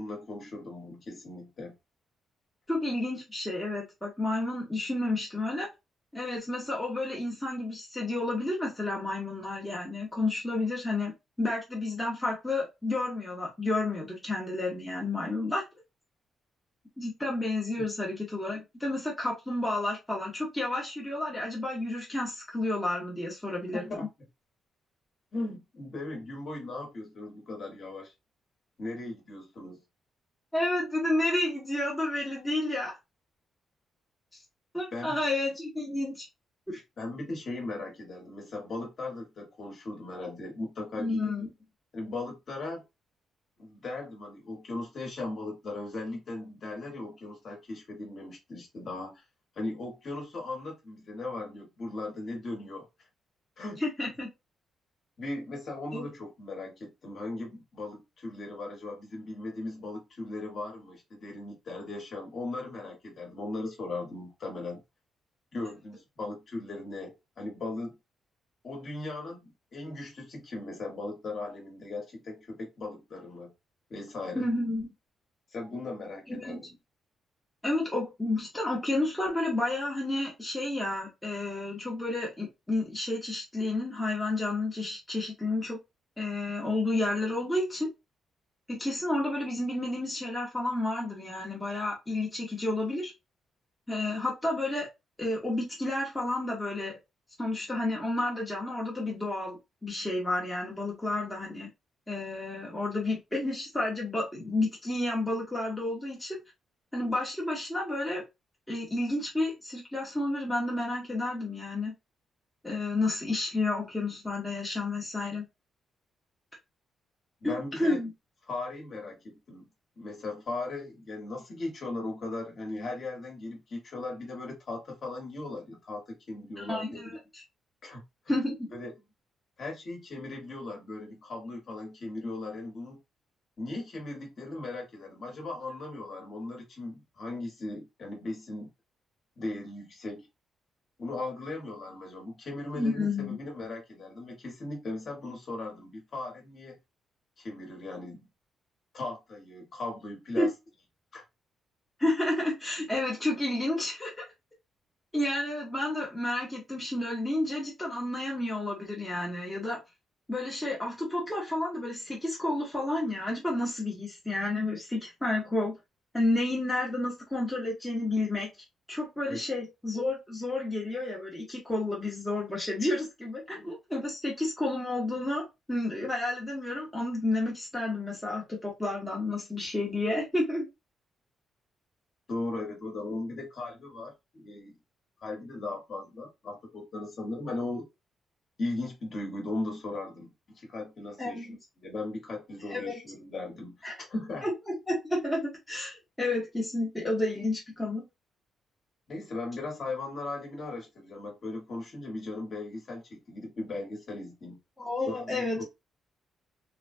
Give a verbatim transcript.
da konuşurdum bunu kesinlikle. Çok ilginç bir şey. Evet. Bak maymun düşünmemiştim öyle. Evet. Mesela o böyle insan gibi hissediyor olabilir mesela maymunlar yani. Konuşulabilir hani. Belki de bizden farklı görmüyorlar, görmüyordur kendilerini yani maymunlar. Cidden benziyoruz hareket olarak. Bir de mesela kaplumbağalar falan çok yavaş yürüyorlar ya. Acaba yürürken sıkılıyorlar mı diye sorabilirdim. Demek gün boyu ne yapıyorsunuz bu kadar yavaş? Nereye gidiyorsunuz? Evet bir de nereye gidiyor o da belli değil ya. Ben, Aha ya çok ilginç. ben bir de şeyi merak ederdim. Mesela balıklarla da konuşurdum herhalde. Mutlaka Hmm. yani balıklara derdim hani okyanusta yaşayan balıklara özellikle derler ya okyanuslar keşfedilmemiştir işte daha. Hani okyanusu anlatın bize ne var ne yok buralarda ne dönüyor. Bir mesela onu da çok merak ettim. Hangi balık türleri var acaba? Bizim bilmediğimiz balık türleri var mı? İşte derinliklerde yaşayan. Onları merak ederdim. Onları sorardım muhtemelen. Gördüğünüz balık türleri ne? Hani balık o dünyanın en güçlüsü kim mesela balıklar aleminde? Gerçekten köpek balıkları mı? Vesaire. Hı hı. Mesela bunu da merak ederdim. Evet. Evet o cidden okyanuslar böyle bayağı hani şey ya e, çok böyle i- i- şey çeşitliliğinin hayvan canlı çeşi- çeşitliliğinin çok e, olduğu yerler olduğu için e, kesin orada böyle bizim bilmediğimiz şeyler falan vardır yani bayağı ilgi çekici olabilir. E, hatta böyle e, o bitkiler falan da böyle sonuçta hani onlar da canlı orada da bir doğal bir şey var yani balıklar da hani e, orada bir beleş sadece ba- bitki yiyen balıklarda olduğu için hani başlı başına böyle e, ilginç bir sirkülasyon olabilir. Ben de merak ederdim yani. E, nasıl işliyor okyanuslarda yaşam vesaire. Ben bir de fareyi merak ettim. Mesela fare yani nasıl geçiyorlar o kadar hani her yerden gelip geçiyorlar bir de böyle tahta falan yiyorlar ya tahta kemiriyorlar Ay, böyle, evet. böyle her şeyi kemirebiliyorlar böyle bir kabloyu falan kemiriyorlar yani bunu niye kemirdiklerini merak ederdim. Acaba anlamıyorlar mı? Onlar için hangisi yani besin değeri yüksek? Bunu algılayamıyorlar mı acaba? Bu kemirmelerinin Hmm. sebebini merak ederdim ve kesinlikle mesela bunu sorardım. Bir fare niye kemirir yani tahtayı, kabloyu, plastik? Evet çok ilginç. Yani evet ben de merak ettim şimdi öyle deyince cidden anlayamıyor olabilir yani. Ya da böyle şey ahtapotlar falan da böyle sekiz kollu falan ya. Acaba nasıl bir his yani böyle sekiz tane kol. Hani neyin nerede nasıl kontrol edeceğini bilmek. Çok böyle şey zor zor geliyor ya böyle iki kolla biz zor baş ediyoruz gibi. Ya da sekiz kolum olduğunu hı, hayal edemiyorum. Onu dinlemek isterdim mesela ahtapotlardan nasıl bir şey diye. Doğru evet o da. Onun bir de kalbi var. Ee, kalbi de daha fazla. Ahtapotların sanırım. Hani o ilginç bir duyguydu. Onu da sorardım. İki kalple nasıl Evet. yaşıyorsun diye. Ben bir kalple zor Evet. yaşıyorum derdim. Evet kesinlikle o da ilginç bir konu. Neyse ben biraz hayvanlar alemini araştıracağım. Bak böyle konuşunca bir canım belgesel çekti. Gidip bir belgesel izleyeyim. Oo, Sonra evet.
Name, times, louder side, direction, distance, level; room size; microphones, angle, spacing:
voice 1, 0.0-1.8 23.7-24.1 25.3-28.1 28.8-29.8 34.9-35.2 37.0-41.2 41.9-42.8 43.6-49.2 49.5-52.9 53.6-53.8 55.2-64.8 65.5-67.9 68.6-73.5 73.9-74.5 75.5-76.7 107.1-107.2 117.4-118.0 118.5-119.7 120.0-127.2 127.8-128.0 128.7-128.9 129.6-133.0 133.6-138.7 139.4-140.3 141.0-146.8 147.4-148.3 148.9-150.5 151.1-151.2 169.3-169.4 182.3-184.8 185.2-187.9 188.6-194.5 199.1-204.6 205.1-205.6, left 2 dB, 40° left, 1.1 m, -38 dB
voice 2, 2.7-5.7 6.1-11.1 11.4-15.6 17.0-24.1 30.5-33.0 34.7-36.3 36.7-36.8 40.9-41.5 53.8-54.3 55.9-56.1 74.3-74.9 76.3-76.6 77.6-85.8 86.2-87.9 88.7-93.1 93.9-94.9 95.2-97.0 97.4-101.7 102.1-106.4 106.9-108.2 108.7-111.9 112.6-115.4 117.4-118.1 126.6-127.4 128.3-128.7 142.8-143.4 150.4-150.5 152.0-154.2 155.1-159.8 160.3-165.7 166.1-168.5 168.9-180.7 191.2-191.6 192.7-192.9 193.8-194.0 194.4-198.0 204.8-205.6, left 2 dB, 5° left, 0.9 m, -31 dB
3.2 x 2.2 x 2.5 m
cardioid pair, 175°, 0 cm